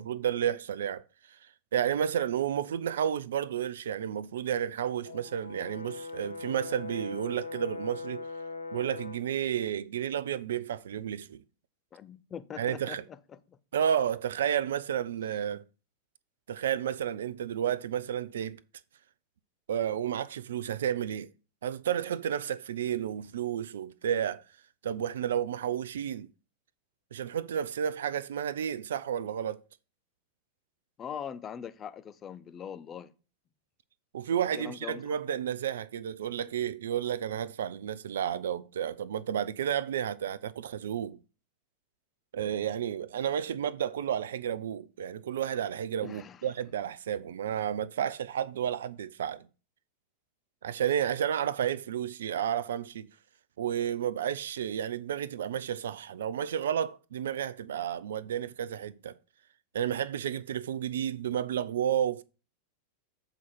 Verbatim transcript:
المفروض ده اللي يحصل يعني. يعني مثلًا والمفروض نحوّش برضه قرش، يعني المفروض يعني نحوّش مثلًا يعني بُص آآ في مثل بيقول لك كده بالمصري، بيقول لك الجنيه الجنيه الأبيض بينفع في اليوم الأسود. يعني تخ آه، تخيّل مثلًا تخيّل مثلًا أنت دلوقتي مثلًا تعبت آآ ومعاكش فلوس هتعمل إيه؟ هتضطر تحط نفْسك في دين وفلوس وبتاع، طب وإحنا لو محوّشين مش هنحط نفْسنا في حاجة اسمها دين، صح والّا غلط؟ آه، أنت عندك حق قسمًا بالله والله. وفي واحد كلام يمشي لك كلام صح. بمبدأ النزاهة كده، تقول لك إيه، يقول لك أنا هادفع للناس اللي قاعدة وبتاع، طب ما أنت بعد كده يا ابني هت هتاخد خازوق. آآ يعني أنا ماشي بمبدأ كلّه على حجر أبوه، يعني كل واحد على حجر أبوه، كل واحد على حسابه، ما ما ادفعش لحد ولا حد يدفع لي. عشان إيه؟ عشان أعرف أعين فلوسي، أعرف أمشي، وما ابقاش يعني دماغي تبقى ماشية صح، لو ماشي غلط دماغي هتبقى مودياني في كذا حتة. يعني ما احبش أجيب تليفون جديد بمبلغ واو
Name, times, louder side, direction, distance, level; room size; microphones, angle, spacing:
voice 1, 0.0-1.4 1.7-8.2 8.7-11.4 12.6-13.0 13.7-15.6 16.5-18.6 19.7-21.3 21.6-24.4 24.8-26.3 27.1-29.6 34.1-41.2 42.3-49.4 50.6-53.1 53.6-59.2 59.7-62.2, right 9 dB, 60° right, 0.3 m, -31 dB
Brass instrument, 5.0-9.3, left 3 dB, 70° left, 0.7 m, -40 dB
voice 2, 11.9-13.4 31.0-33.1 34.3-35.0 46.0-46.4, left 8 dB, 25° left, 0.5 m, -42 dB
7.5 x 3.8 x 5.8 m
figure-of-eight pair, 90°, 0 cm